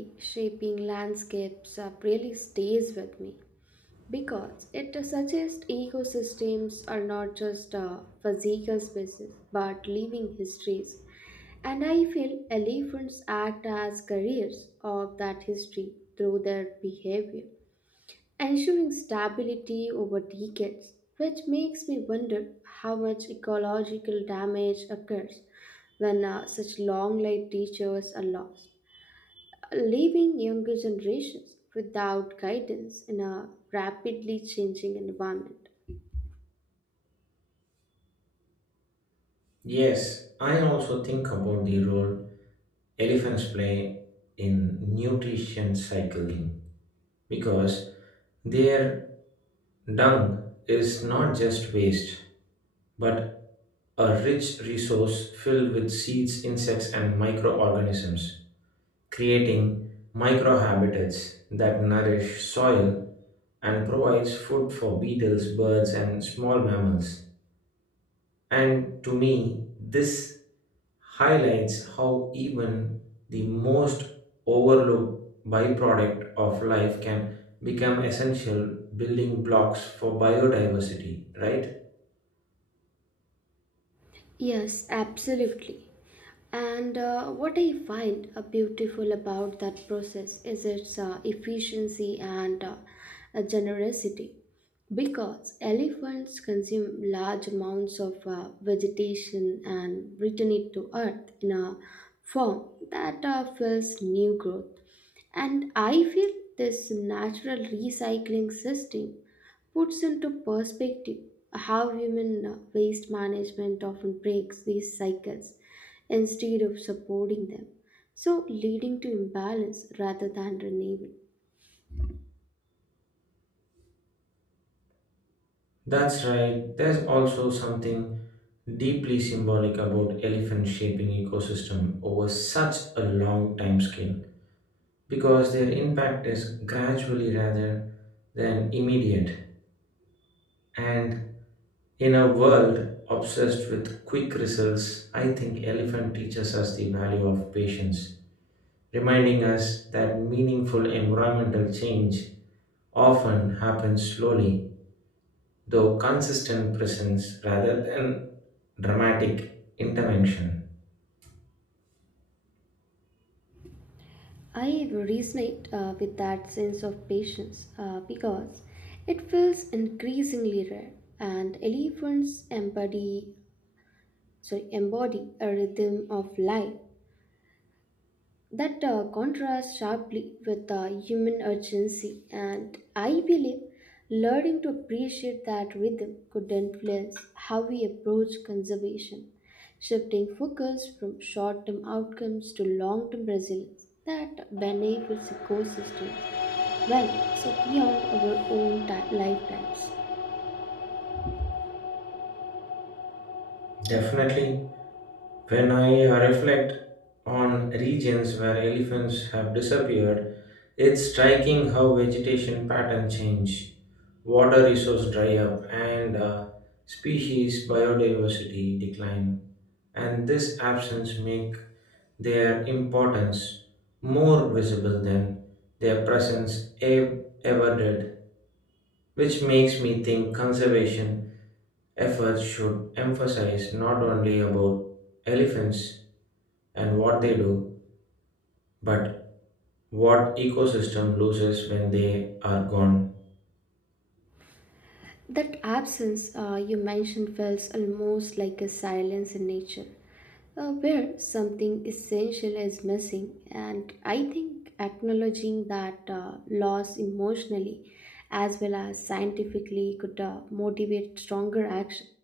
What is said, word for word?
shaping landscapes uh, really stays with me because it suggests ecosystems are not just uh, physical spaces but living histories. And I feel elephants act as carriers of that history through their behavior, ensuring stability over decades, which makes me wonder how much ecological damage occurs when uh, such long lived teachers are lost, leaving younger generations without guidance in a rapidly changing environment. Yes, I also think about the role elephants play in nutrition cycling because their dung is not just waste but a rich resource filled with seeds, insects, and microorganisms, creating microhabitats that nourish soil and provides food for beetles, birds, and small mammals. And to me, this highlights how even the most overlooked byproduct of life can become essential building blocks for biodiversity, right? Yes, absolutely. And uh, what I find uh, beautiful about that process is its uh, efficiency and uh, uh, generosity. Because elephants consume large amounts of uh, vegetation and return it to earth in a form that uh, fills new growth. And I feel this natural recycling system puts into perspective how human uh, waste management often breaks these cycles instead of supporting them. So, leading to imbalance rather than renewal. That's right. There's also something deeply symbolic about elephant shaping ecosystem over such a long time scale because their impact is gradually rather than immediate. And in a world obsessed with quick results, I think elephant teaches us the value of patience, reminding us that meaningful environmental change often happens slowly, though consistent presence rather than dramatic intervention. I resonate uh, with that sense of patience uh, because it feels increasingly rare, and elephants embody sorry embody a rhythm of life that uh, contrasts sharply with uh, human urgency. And I believe learning to appreciate that rhythm could influence how we approach conservation, shifting focus from short term outcomes to long term resilience that benefits ecosystems well, so beyond our own ti- lifetimes. Definitely, when I uh, reflect on regions where elephants have disappeared, it's striking how vegetation patterns change, water resource dry up, and uh, species biodiversity decline. And this absence make their importance more visible than their presence ev- ever did, which makes me think conservation efforts should emphasize not only about elephants and what they do, but what ecosystem loses when they are gone. That absence uh, you mentioned feels almost like a silence in nature, uh, where something essential is missing. And I think acknowledging that uh, loss emotionally as well as scientifically could uh, motivate stronger action.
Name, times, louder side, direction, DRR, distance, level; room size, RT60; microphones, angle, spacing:
voice 1, 0.0-3.3 4.1-15.9 16.2-17.5 18.4-20.7 21.2-28.5 28.9-29.0 29.4-29.5 29.7-31.4 31.7-33.5 33.7-35.4 35.9-36.0 84.4-85.8 86.1-94.3 94.9-101.2 101.4-102.6 102.9-104.6 105.3-106.3 106.6-109.1 109.7-111.1 111.5-115.4 115.7-117.6 118.2-121.1 121.9-122.1 163.6-163.7 164.1-170.9 171.2-173.3 174.4-176.7 178.5-182.7 183.0-189.2 189.5-193.7 194.1-196.2 196.6-199.9 201.2-201.3 244.8-262.0, right 1 dB, 10° right, 8 dB, 0.9 m, -30 dB
voice 2, 39.6-42.2 43.0-43.9 44.4-46.5 47.3-47.8 48.4-48.9 49.9-50.4 50.7-52.2 53.0-53.2 54.0-58.3 59.1-59.9 60.1-63.0 63.6-67.2 68.5-69.5 69.8-70.3 71.0-72.9 73.3-73.9 74.5-75.1 75.4-77.4 77.6-81.6 125.9-128.0 128.7-134.1 135.1-137.8 138.3-139.4 140.7-141.2 142.0-148.1 148.9-152.2 152.9-154.6 155.7-158.1 158.8-159.4 159.8-160.5 203.8-204.5 205.5-206.7 207.3-210.4 210.8-213.6 214.2-216.4 217.0-219.3 219.9-221.4 222.2-223.5 224.0-225.3 225.8-227.1 227.4-228.1 229.2-231.3 232.0-234.8 235.3-235.9 236.7-237.6 238.8-239.1 239.9-243.1, equal, 75° right, -5 dB, 4.4 m, -24 dB
sound 1, 194.6-206.8, left 5 dB, 55° left, 0.8 m, -32 dB
11.5 x 8.6 x 2.8 m, 0.62 s
head